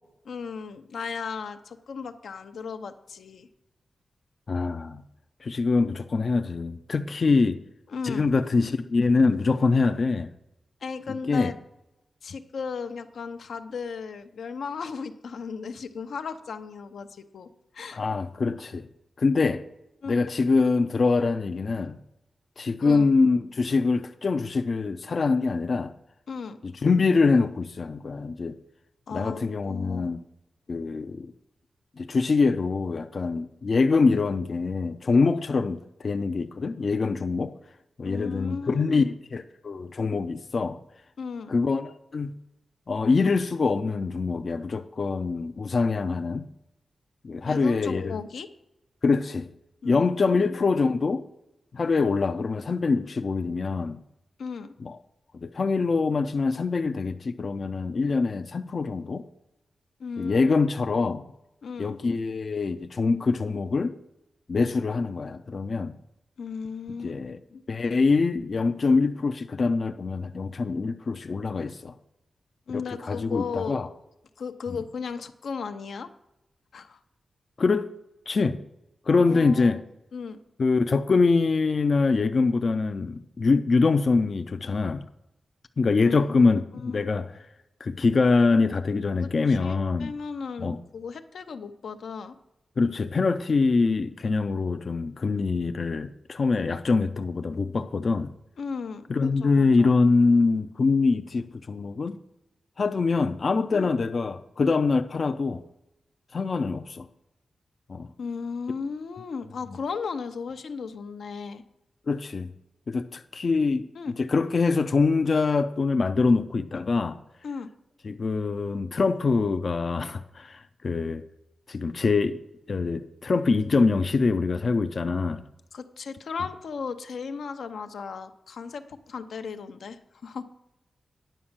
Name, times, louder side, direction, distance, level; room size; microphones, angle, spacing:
voice 1, 0.2-3.5 7.9-8.3 10.8-11.6 12.2-18.0 20.0-20.2 22.8-23.1 26.3-26.6 29.1-30.1 38.0-39.1 41.2-41.5 47.5-48.5 49.8-50.0 50.5-50.6 54.4-54.7 60.0-60.5 61.6-62.0 66.4-67.2 67.5-67.6 72.7-73.9 74.4-76.1 76.7-77.0 79.2-79.8 80.1-80.4 86.0-87.1 89.2-92.4 98.6-99.9 103.7-103.9 108.2-111.6 114.0-114.1 117.4-117.7 125.7-130.4, left 5 dB, 85° left, 0.7 m, -36 dB
voice 2, 4.5-5.0 5.4-7.6 8.0-10.3 11.1-11.5 17.9-18.9 19.2-19.6 20.1-22.0 22.6-25.9 26.6-28.6 29.1-30.2 30.7-31.3 32.0-37.5 38.0-40.8 41.5-42.3 42.9-46.5 47.2-48.2 49.0-49.5 49.8-51.2 51.7-54.0 54.8-55.0 55.3-59.2 60.2-61.3 61.8-63.9 64.5-66.0 67.0-67.4 67.7-72.0 72.7-73.9 74.7-74.8 77.6-77.9 78.3-78.6 79.1-79.8 80.6-85.0 85.8-87.3 87.8-90.1 90.6-90.8 92.8-98.3 99.1-102.2 102.8-105.6 106.3-107.1 107.9-108.1 112.1-112.5 112.9-117.2 118.0-121.2 121.7-122.4 122.7-125.4, left 4 dB, 40° left, 0.4 m, -24 dB
10.0 x 5.2 x 7.3 m
wide cardioid pair, 175°, 0 cm